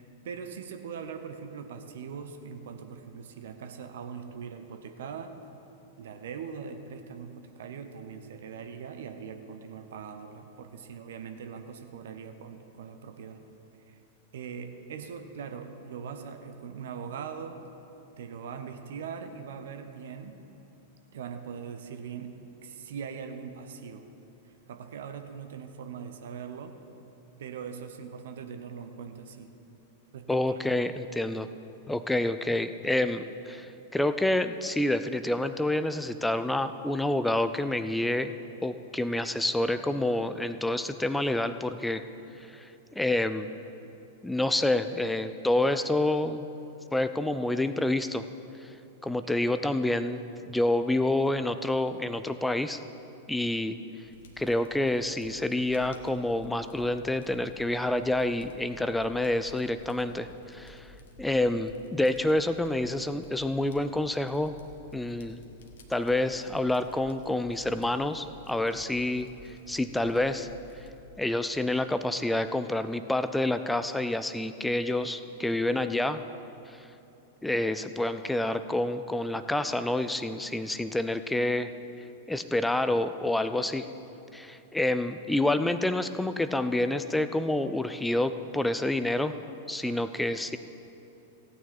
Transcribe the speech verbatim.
Pero sí se puede hablar, por ejemplo, pasivos en cuanto, por ejemplo, si la casa aún estuviera hipotecada, la deuda del préstamo hipotecario también se heredaría y habría que continuar pagándola, porque si no, obviamente el banco se cobraría con, con la propiedad. Eh, eso, claro, lo vas a, un abogado te lo va a investigar y va a ver bien, te van a poder decir bien si hay algún pasivo. Capaz que ahora tú no tenés forma de saberlo, pero eso es importante tenerlo en cuenta, sí. Ok, entiendo. Ok, ok. Eh, creo que sí, definitivamente voy a necesitar una, un abogado que me guíe o que me asesore como en todo este tema legal, porque eh, no sé, eh, todo esto fue como muy de imprevisto. Como te digo también, yo vivo en otro, en otro país y creo que sí sería como más prudente tener que viajar allá y, e encargarme de eso directamente. Eh, de hecho, eso que me dices es un, es un muy buen consejo. Mm, tal vez hablar con, con mis hermanos, a ver si, si tal vez ellos tienen la capacidad de comprar mi parte de la casa y así que ellos que viven allá eh, se puedan quedar con, con la casa, ¿no? Y sin, sin, sin tener que esperar o, o algo así. Eh, igualmente no es como que también esté como urgido por ese dinero, sino que sí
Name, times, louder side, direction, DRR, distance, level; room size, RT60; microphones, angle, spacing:
voice 1, 0.0-5.3 6.0-13.4 13.9-14.0 14.3-17.6 18.2-20.4 21.1-24.1 24.4-26.8 27.4-29.5 30.1-30.6 89.8-90.0, right 6 dB, 60° right, 7 dB, 0.8 m, -41 dB
voice 2, 30.3-31.5 31.9-38.3 38.6-42.0 42.5-42.7 43.0-43.5 44.2-46.4 46.9-48.3 49.0-50.2 50.5-52.8 53.3-53.8 54.4-60.9 61.2-64.6 64.9-65.4 65.9-69.3 69.7-70.5 71.2-76.2 77.4-81.7 82.3-83.9 84.3-89.3 89.7-90.6, left 1 dB, 5° left, 11 dB, 0.5 m, -28 dB
Fire, 54.0-70.9, left 3 dB, 60° left, 1.1 m, -52 dB
16.0 x 9.1 x 4.4 m, 2.9 s
figure-of-eight pair, 95°, 0 cm